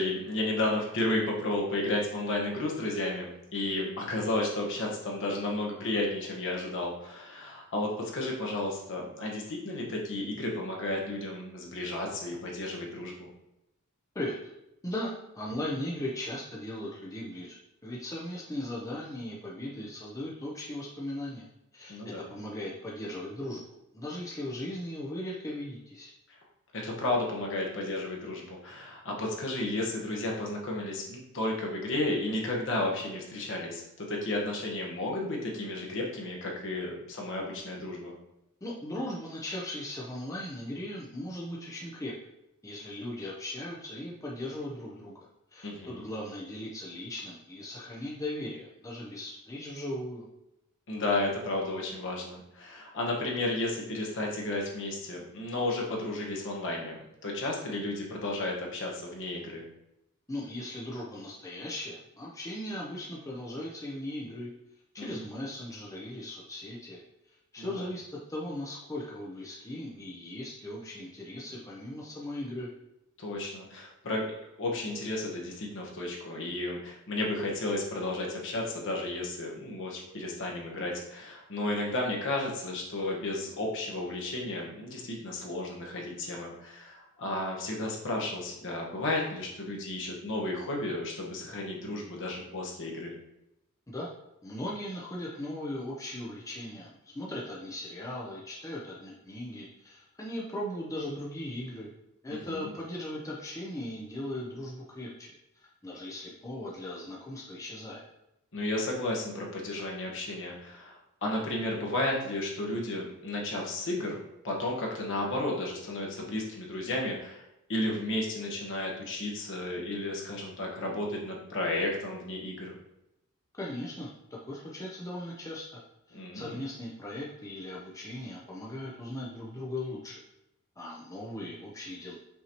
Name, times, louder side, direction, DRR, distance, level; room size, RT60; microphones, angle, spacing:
voice 1, 0.0-13.3 21.9-22.3 26.3-26.4 26.7-38.1 45.6-46.0 50.9-59.6 65.0-65.2 67.6-67.9 73.2-93.1 102.3-102.7 108.5-117.4 117.7-122.7 126.1-126.6, left 2 dB, 60° left, -1 dB, 1.0 m, -33 dB
voice 2, 14.8-21.5 21.7-23.6 23.9-26.1 38.6-42.1 42.6-45.2 45.5-50.3 60.3-64.5 64.9-67.0 67.5-72.7 93.9-94.1 94.4-101.9 102.2-108.0 123.6-125.8 126.1-130.2 130.8-132.2, left 1 dB, 15° left, -4 dB, 0.5 m, -38 dB
5.5 x 2.8 x 2.9 m, 0.86 s
head